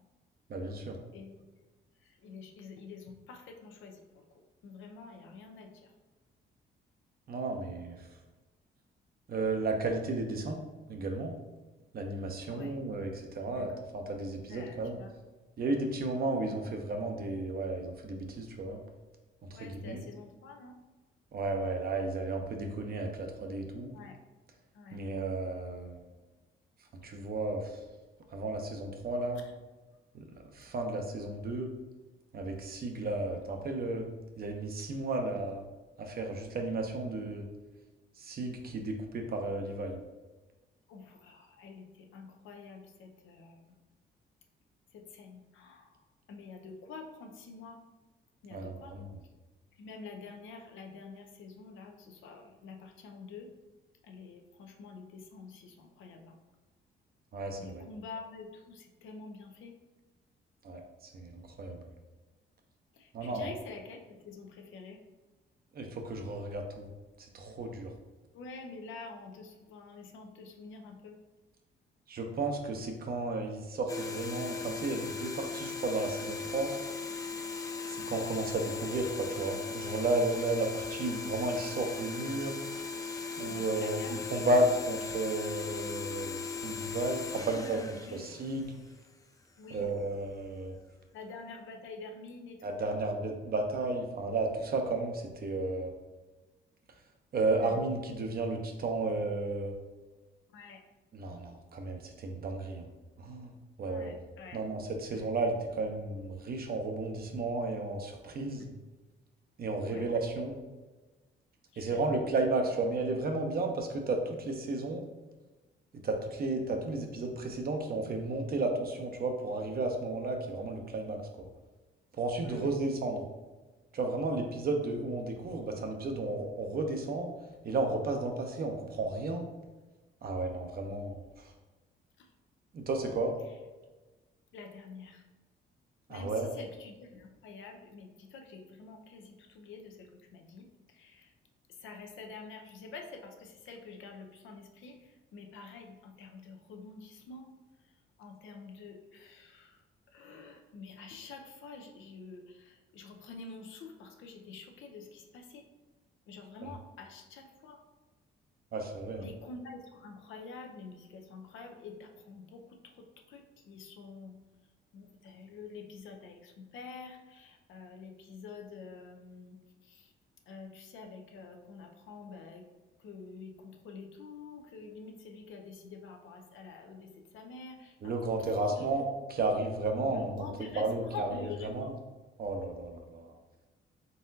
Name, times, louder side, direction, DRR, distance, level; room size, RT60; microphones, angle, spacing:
voice 1, 0.5-1.0 7.3-8.0 9.3-10.6 10.9-11.3 11.9-15.0 15.6-18.8 19.5-20.0 21.3-24.0 24.9-26.0 27.0-27.8 28.3-29.4 30.1-30.3 30.5-31.7 32.3-34.1 34.4-35.6 36.0-37.5 38.2-40.0 48.5-49.2 57.3-57.9 60.6-61.9 63.1-63.5 65.7-66.9 67.2-67.9 72.1-76.7 77.9-82.6 83.4-88.7 89.7-90.7 92.6-95.9 97.3-99.7 101.1-102.9 103.2-104.2 104.5-108.7 109.6-110.6 111.8-115.0 115.9-121.2 122.2-123.2 123.9-127.3 127.6-129.5 130.2-131.5 132.7-133.3 136.1-136.5 156.6-156.7 158.7-159.3 178.0-181.9 182.4-183.3, right 2 dB, 50° right, 4 dB, 0.7 m, -33 dB
voice 2, 2.2-3.9 4.6-5.7 12.5-12.7 14.5-15.1 19.5-20.7 23.9-24.2 24.8-25.0 40.9-41.8 42.1-43.6 45.2-45.8 46.3-47.8 48.4-48.9 49.8-53.5 54.1-56.3 57.6-59.7 63.2-65.0 68.3-71.1 83.5-84.2 88.1-88.2 89.6-89.8 91.1-92.8 100.5-100.8 103.9-104.6 109.8-110.0 111.7-111.8 134.5-135.2 136.1-136.3 136.6-138.1 138.3-139.2 139.6-139.9 140.3-140.6 141.0-141.1 141.8-143.3 143.7-144.9 145.3-147.5 148.2-149.6 150.1-152.4 153.0-155.6 156.3-157.8 159.2-162.6 163.3-163.4 163.7-164.3 164.9-169.6 170.5-172.6 173.0-177.1 177.3-177.8 178.6-178.7 180.1-180.9 181.1-181.9, left 4 dB, 80° left, 4 dB, 0.6 m, -47 dB
sound 1, 73.9-89.1, left 5 dB, 15° left, 0.4 m, -38 dB
4.0 x 3.6 x 2.7 m, 1.2 s
cardioid pair, 90°, 20 cm